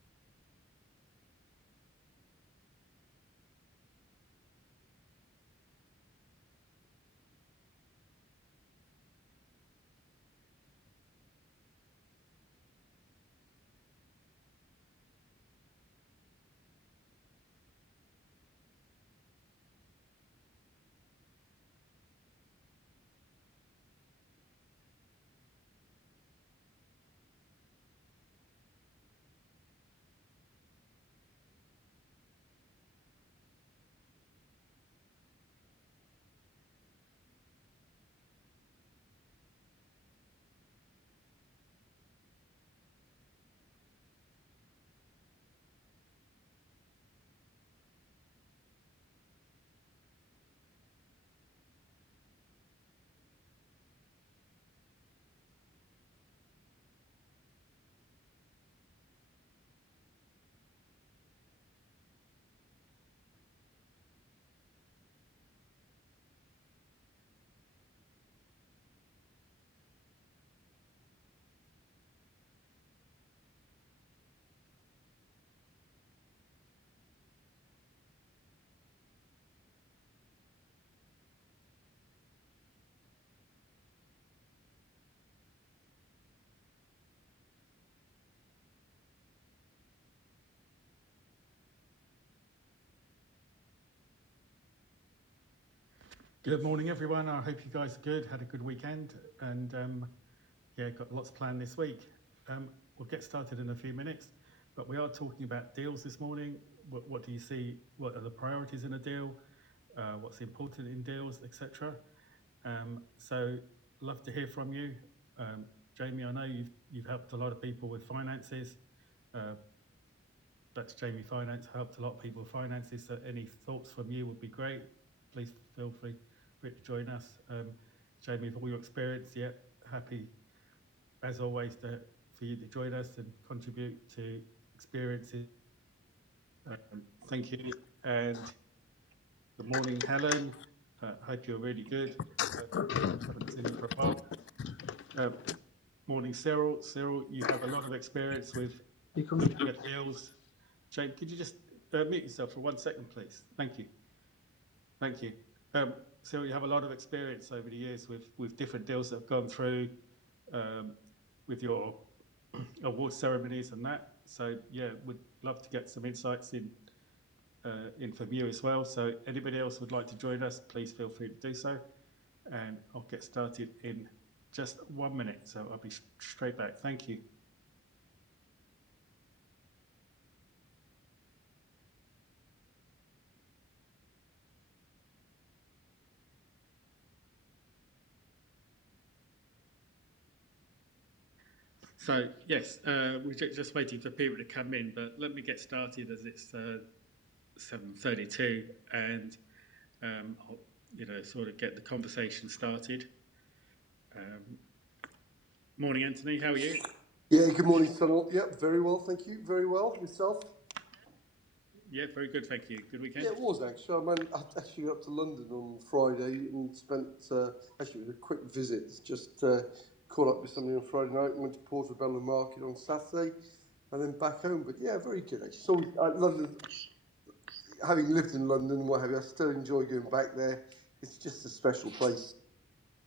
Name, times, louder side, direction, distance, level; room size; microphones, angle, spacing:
voice 1, 96.4-100.1 100.8-102.1 102.5-104.3 104.8-109.4 109.9-112.0 112.6-113.7 114.0-115.0 115.4-115.7 116.0-118.7 119.3-119.6 120.8-124.9 125.3-126.2 126.6-127.7 128.2-129.6 129.8-130.3 131.2-132.1 132.4-134.5 134.9-135.5 136.6-137.8 138.0-138.5 139.6-140.5 141.0-142.2 142.6-142.7 143.6-144.1 145.1-145.3 146.1-148.8 149.4-150.3 150.9-153.9 155.0-155.3 155.7-156.0 156.2-159.9 160.5-160.9 161.5-161.9 162.5-164.0 164.3-166.7 167.6-171.8 172.5-174.1 174.5-177.2 191.8-196.8 197.6-199.7 200.0-200.6 200.9-203.1 204.1-204.6 205.8-206.8 210.9-211.0 211.8-213.3 226.7-226.9 227.5-227.6, right 3 dB, 60° right, 0.6 m, -37 dB
voice 2, 139.7-140.4 142.4-144.1 144.6-145.2 147.4-147.8 148.5-148.6 149.1-149.9, left 6 dB, 60° left, 0.3 m, -34 dB
voice 3, 207.3-210.4 213.2-217.5 217.8-223.3 223.9-226.6 227.7-230.6 231.0-232.3, right 1 dB, 25° right, 0.8 m, -32 dB
12.0 x 8.1 x 4.3 m
head